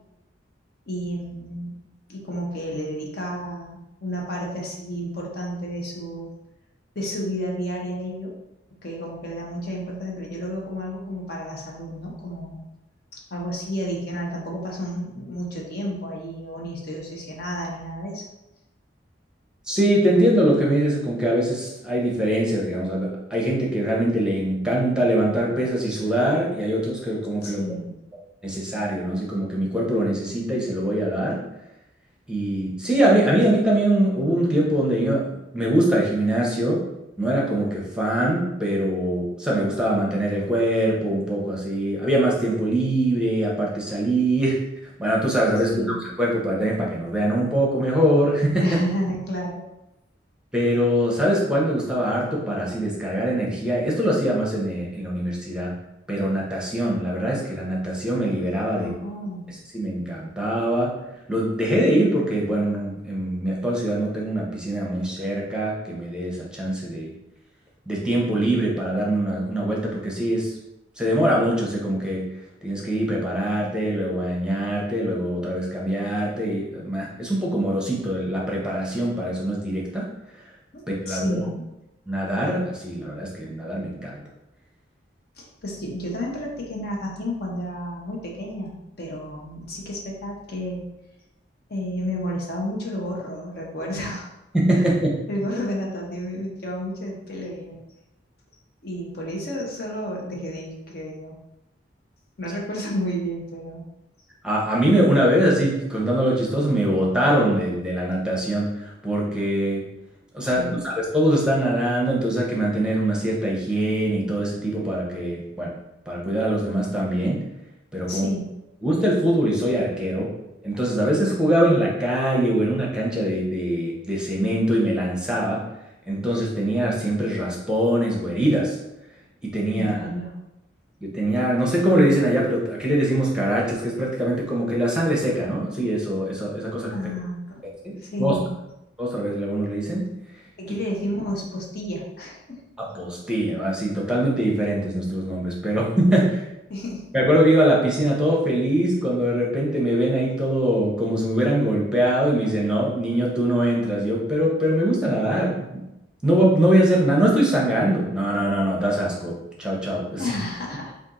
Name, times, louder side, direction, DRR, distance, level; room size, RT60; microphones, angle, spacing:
voice 1, 0.9-1.7 2.1-6.3 6.9-8.3 8.8-12.6 13.1-18.3 27.4-27.9 45.6-46.0 48.6-49.6 58.8-59.5 80.7-81.6 85.4-90.9 91.7-94.3 95.3-97.8 98.8-101.3 102.4-103.8 110.6-110.8 118.1-118.4 129.8-130.3 136.9-137.6 138.0-138.5 140.6-142.6 146.7-147.1 160.2-160.9, equal, 55° left, -2 dB, 0.9 m, -31 dB
voice 2, 19.7-27.6 28.4-31.4 32.3-36.8 37.2-44.6 45.0-48.8 50.5-55.7 56.1-59.0 59.7-61.0 61.3-67.1 67.9-70.5 71.0-72.3 72.6-80.0 81.0-81.4 82.1-84.2 94.5-95.2 104.4-109.9 110.3-115.8 116.1-117.4 117.9-118.3 118.8-120.3 120.6-125.6 126.1-128.8 129.4-130.1 131.0-136.9 137.8-138.4 139.0-140.1 142.8-146.4 147.1-155.7 156.2-160.3, right 1 dB, 5° right, -4 dB, 0.8 m, -23 dB
4.3 x 2.5 x 3.7 m, 0.91 s
head